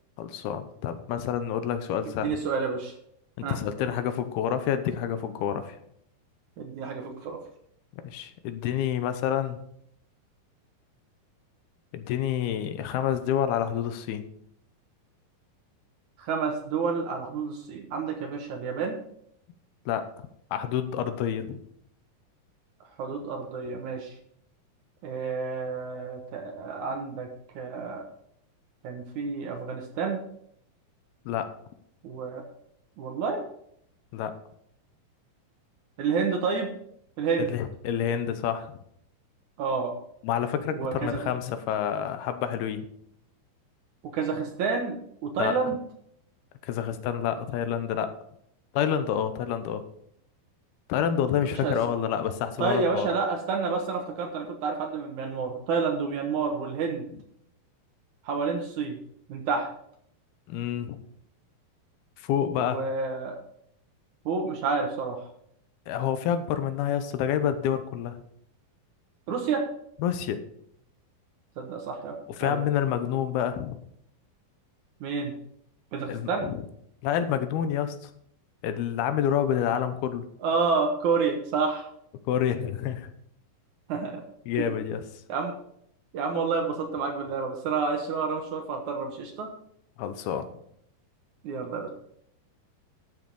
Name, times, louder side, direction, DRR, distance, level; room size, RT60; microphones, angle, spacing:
voice 1, 0.2-2.3 3.4-5.8 8.0-9.6 11.9-14.2 19.9-20.1 20.5-21.6 31.3-31.5 34.1-34.3 37.4-38.7 40.2-42.9 45.4-45.6 46.7-48.1 48.7-49.8 50.9-53.1 60.5-61.0 62.2-62.8 65.9-68.2 70.0-70.4 72.4-73.8 76.1-76.6 77.0-78.1 78.6-80.3 82.3-83.1 84.5-85.0 90.0-90.5, left 9 dB, 80° left, 10 dB, 2.8 m, -28 dB
voice 2, 2.2-2.9 3.4-3.6 6.6-7.4 16.2-19.0 23.0-24.1 25.0-27.3 27.6-28.0 28.8-30.2 32.0-32.4 33.0-33.4 36.0-36.7 37.2-37.5 39.6-39.9 40.7-41.2 44.1-45.8 51.6-51.8 52.6-57.0 58.2-59.0 59.3-59.7 62.6-63.4 64.3-65.2 69.3-69.7 71.6-72.2 72.4-72.6 75.0-75.3 75.9-76.5 80.4-81.9 83.9-84.2 84.6-84.7 85.3-85.5 86.1-89.5 91.4-91.9, right 5 dB, 65° right, 3 dB, 2.3 m, -29 dB
12.0 x 6.6 x 5.4 m, 0.70 s
omnidirectional pair, 4.5 m